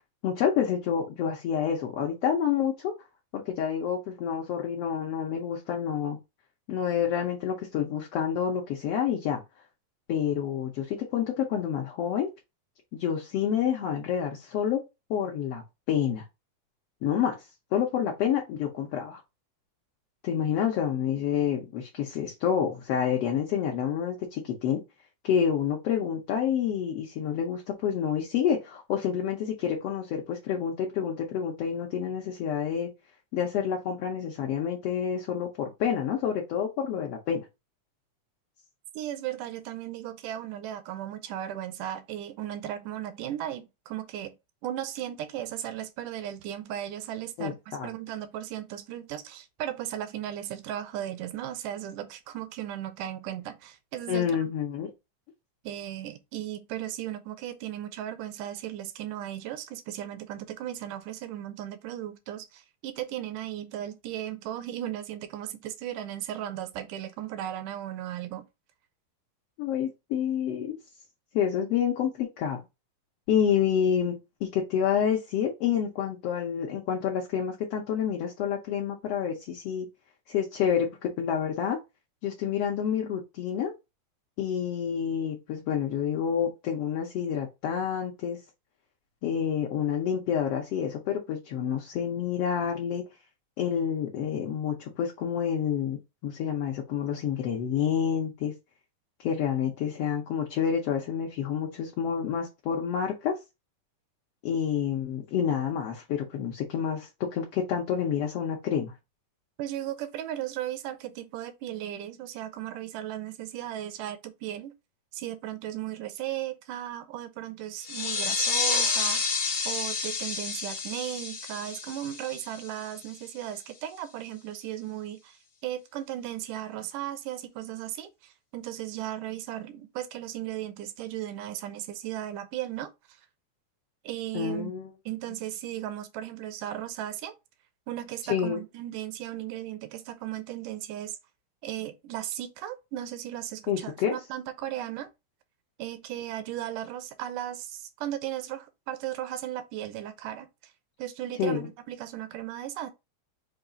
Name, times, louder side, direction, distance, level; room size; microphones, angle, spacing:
voice 1, 0.2-2.9 3.3-6.2 6.7-9.4 10.1-12.3 12.9-14.8 15.1-16.2 17.0-17.4 17.7-19.2 20.2-24.8 25.2-32.9 33.3-37.4 47.4-47.9 54.1-54.9 69.6-70.8 71.3-72.6 73.3-74.1 74.4-79.9 80.3-81.8 82.2-83.7 84.4-88.4 89.2-93.0 93.6-98.5 99.2-103.3 104.4-108.9 134.3-134.9 138.3-138.6 143.7-144.1 151.4-151.7, left 8 dB, 80° left, 1.3 m, -28 dB
voice 2, 39.0-44.4 44.6-54.5 55.6-68.5 109.6-114.7 115.1-119.2 119.7-125.4 125.6-132.9 134.0-134.7 135.1-137.3 137.9-141.2 141.6-145.1 145.8-150.5 151.0-152.9, right 12 dB, 85° right, 2.1 m, -36 dB
sound 1, 117.8-123.2, left 4 dB, 60° left, 1.0 m, -30 dB
5.6 x 2.4 x 3.9 m
omnidirectional pair, 3.6 m